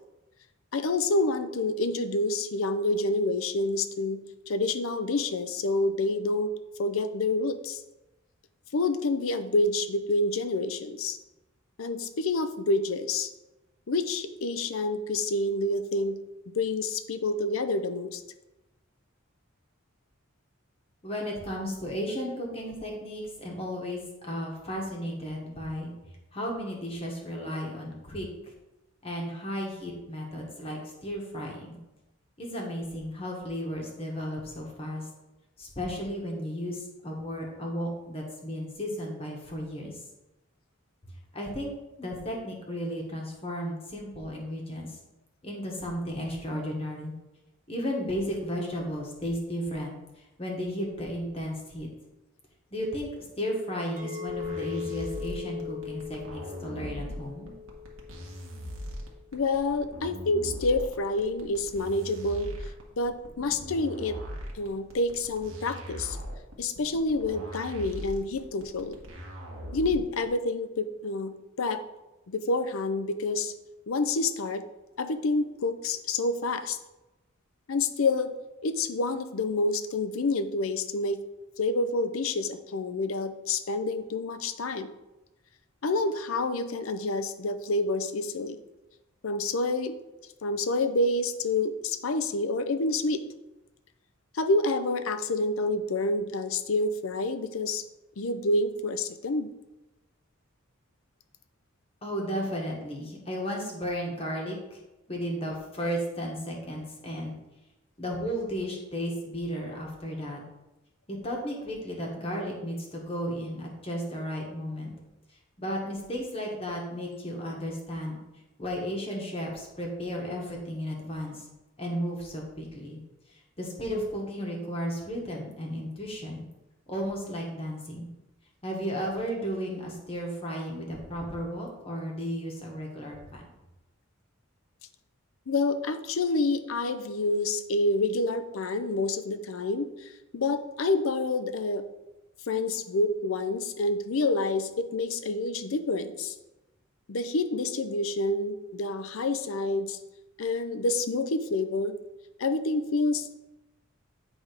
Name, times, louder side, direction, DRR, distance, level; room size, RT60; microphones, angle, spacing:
voice 1, 0.7-6.5 6.8-7.8 8.7-11.2 11.8-13.3 13.9-16.2 16.5-18.2 59.3-62.5 63.0-64.2 64.5-66.2 66.6-69.0 69.7-71.8 72.3-73.5 73.9-74.6 75.0-76.8 77.7-78.3 78.6-81.2 81.6-84.9 85.8-88.6 89.2-90.0 90.4-93.2 94.3-97.8 98.2-99.5 135.5-141.9 142.5-146.4 147.1-150.0 150.4-151.9 152.4-153.4, left 2 dB, 90° left, 10 dB, 0.6 m, -28 dB
voice 2, 21.0-25.9 26.3-28.3 29.0-31.8 32.4-35.0 35.6-39.9 41.3-41.7 42.0-45.0 45.4-47.1 47.7-51.9 52.7-53.1 53.4-57.5 102.0-104.8 105.1-107.3 108.0-110.4 111.1-114.9 115.6-118.2 118.6-121.5 121.8-123.0 123.3-126.4 126.9-128.1 128.6-133.4, equal, 30° left, -1 dB, 1.3 m, -34 dB
Chink clink, 54.0-59.1, left 7 dB, 40° right, 0.9 m, -39 dB
sound 1, 54.3-70.3, equal, 90° right, 1.5 m, -40 dB
8.4 x 3.6 x 5.1 m, 0.99 s
head